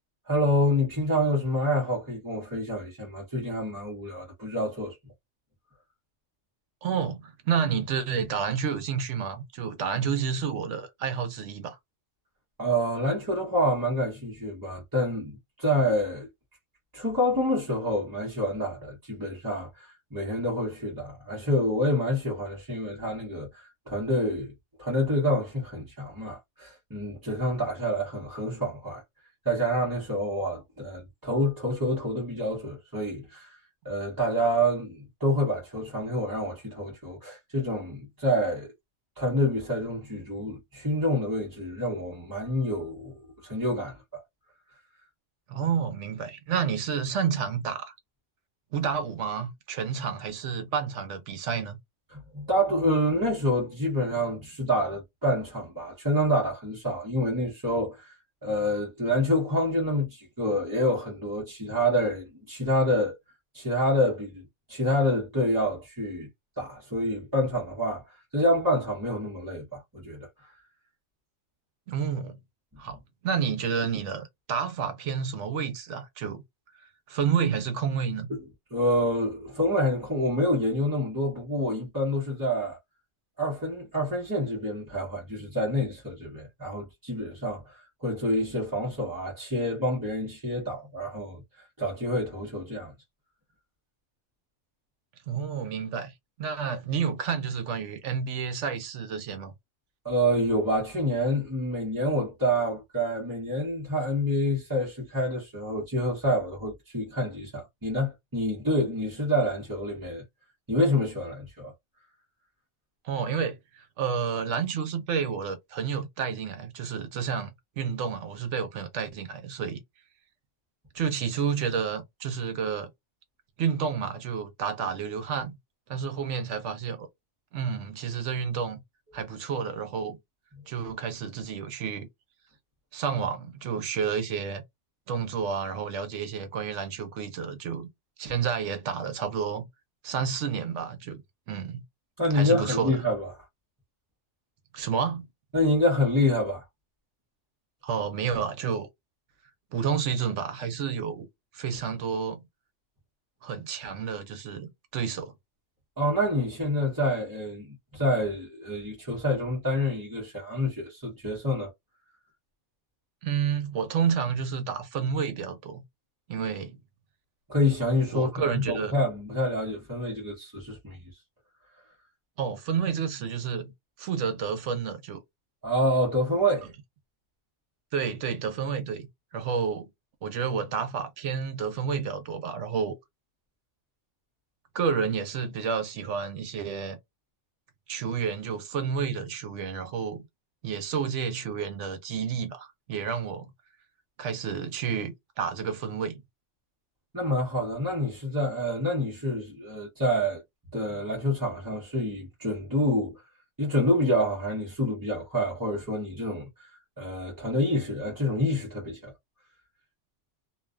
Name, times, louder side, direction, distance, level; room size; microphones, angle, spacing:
voice 1, 0.3-4.9 12.6-16.3 16.9-24.5 24.8-29.0 29.4-33.6 33.8-38.7 39.2-43.2 43.4-44.2 52.1-58.2 58.4-63.2 63.5-64.4 64.7-66.3 66.6-70.5 78.3-78.4 78.7-82.8 83.4-92.9 100.0-110.2 110.7-111.7 142.2-143.3 145.5-146.6 156.0-161.7 167.5-171.1 175.6-176.7 197.1-200.4 200.7-203.2 203.6-209.1, equal, 20° right, 0.8 m, -27 dB
voice 2, 6.8-11.8 45.5-47.9 48.7-51.8 71.9-72.4 72.8-76.4 77.1-78.3 95.3-96.1 96.4-99.5 113.0-119.8 120.9-122.9 123.6-125.6 125.9-127.1 127.5-128.8 129.1-130.2 130.7-132.1 132.9-134.6 135.1-137.9 138.2-139.7 140.0-141.2 141.5-141.8 142.3-143.0 144.7-145.3 147.8-148.9 149.7-151.3 151.5-152.5 153.4-155.3 163.2-165.8 166.3-166.8 168.1-168.9 172.4-173.7 174.0-175.2 177.9-179.1 179.3-179.9 180.2-183.0 184.7-187.0 187.9-190.3 190.6-193.5 194.2-196.2, right 7 dB, 80° right, 1.0 m, -30 dB
2.6 x 2.3 x 2.3 m
omnidirectional pair, 1.2 m